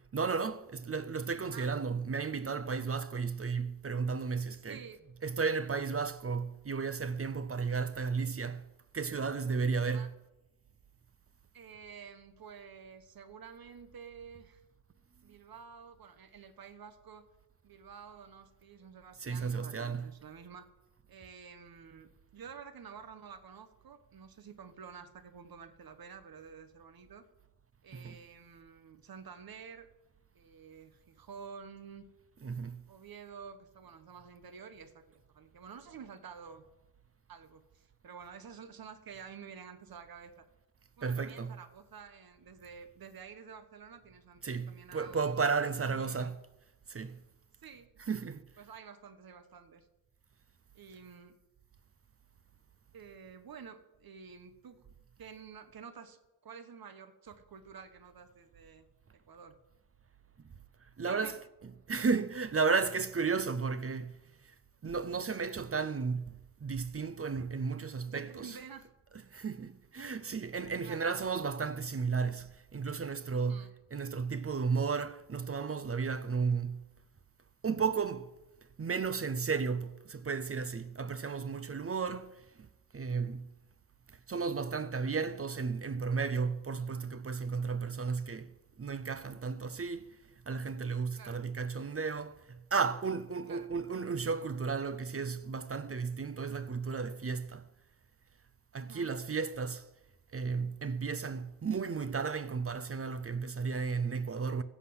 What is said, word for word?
No, no, no, es- lo, lo estoy considerando. Me ha invitado al País Vasco y estoy preguntándome si es que Sí, estoy en el País Vasco y voy a hacer tiempo para llegar hasta Galicia. ¿Qué ciudades debería haber? ajá. Em, pues seguramente Bilbao, bueno, en, en el País Vasco, Bilbao, Donosti, San Sí, San Sebastián, Sebastián es la misma. Em, yo la verdad que Navarra no la conozco, no sé si Pamplona hasta qué punto merece la pena, pero debe de ser bonito. Em, Santander, eh, Gijón, Ujú. Oviedo, que está, bueno, está más al interior, y está aquí, está Galicia. Bueno, no sé si me he saltado algo, pero bueno, esas son, son las que a mí me vienen antes a la cabeza. Bueno, también Perfecto. Zaragoza, eh, desde, desde ahí, desde Barcelona, tienes antes Sí, también pu- puedo algo parar en bonito. Zaragoza. Sí. Sí, pues hay bastantes, hay bastantes. Y mm, eh, bueno, y tú, ¿qué, no- qué notas? ¿Cuál es el mayor choque cultural que notas desde Ecuador? La verdad es Dime. que, la verdad es que es curioso porque no, no se me ha hecho tan distinto en, en muchos aspectos. Vea. Sí, en, en general Claro. somos bastante similares. Incluso en nuestro, Mm, en nuestro tipo de humor nos tomamos la vida con un, un poco menos en serio, se puede decir así. Apreciamos mucho el humor, eh, somos bastante abiertos en, en promedio. Por supuesto que puedes encontrar personas que no encajan tanto así, a la gente le gusta estar claro, de cachondeo. Ah, un, un, un, claro. un, un- un shock cultural, lo que sí es bastante distinto es la cultura de fiesta. Aquí las Ujú. fiestas eh, empiezan muy muy tarde en comparación a lo que empezaría en Ecuador.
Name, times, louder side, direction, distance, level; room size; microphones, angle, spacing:
voice 1, 0.1-4.8 5.2-8.6 8.9-10.1 19.2-20.1 27.9-28.2 32.4-32.8 41.0-41.5 44.4-46.4 46.9-47.2 48.1-48.4 61.0-61.3 61.9-64.1 64.8-68.6 69.3-73.6 73.9-76.8 77.6-78.3 78.8-82.7 82.9-83.5 84.3-88.5 88.8-90.1 90.5-97.7 98.7-99.9 100.3-104.6, right 5 dB, 35° right, 0.5 m, -33 dB
voice 2, 4.7-5.0 9.9-10.1 11.5-14.6 15.2-17.3 17.6-20.7 21.1-27.2 27.8-29.9 30.3-32.0 32.9-36.6 37.3-40.5 41.0-46.3 47.6-48.1 48.6-49.9 50.7-51.3 52.9-54.8 55.2-58.9 59.1-59.6 61.0-61.4 68.0-68.9 70.8-71.2 73.3-73.7 91.2-91.5 93.4-93.7 98.8-99.2, right 6 dB, 60° right, 1.1 m, -50 dB
15.5 x 5.9 x 7.8 m
wide cardioid pair, 145°, 39 cm